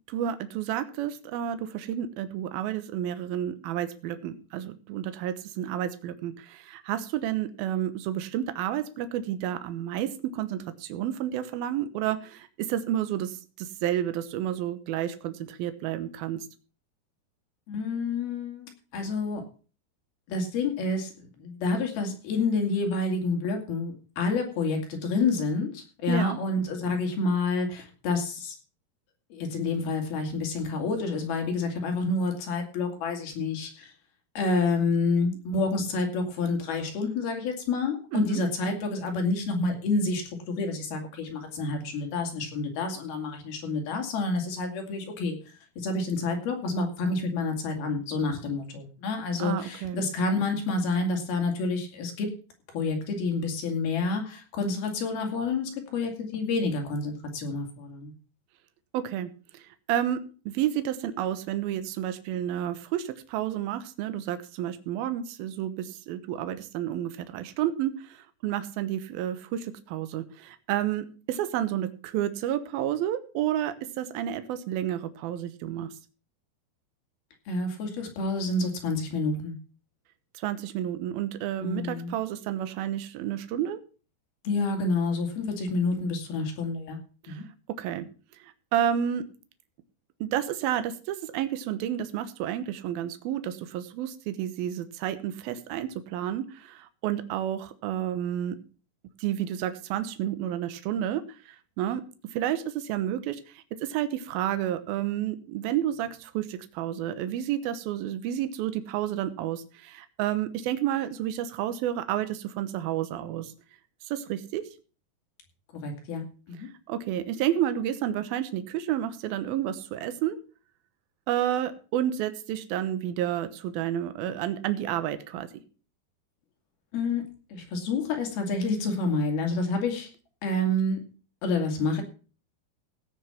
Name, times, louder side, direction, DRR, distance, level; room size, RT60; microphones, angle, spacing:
voice 1, 0.1-16.5 26.1-26.4 38.1-38.4 49.4-50.0 58.9-75.9 80.4-83.8 87.2-87.4 87.8-88.1 88.4-89.2 90.2-98.6 99.2-102.0 102.3-113.5 114.0-114.6 116.9-120.4 121.3-125.5, right 11 dB, 70° right, 11 dB, 2.8 m, -30 dB
voice 2, 17.7-19.5 20.3-21.1 21.4-28.6 29.3-33.9 34.4-40.2 40.6-45.4 45.8-52.3 52.7-58.1 77.5-79.6 81.6-82.1 84.4-87.0 87.3-87.4 115.8-116.7 126.9-130.1 130.4-131.0 131.4-132.0, left 3 dB, 70° left, 3 dB, 4.4 m, -28 dB
17.0 x 6.4 x 5.8 m, 0.36 s
omnidirectional pair, 4.7 m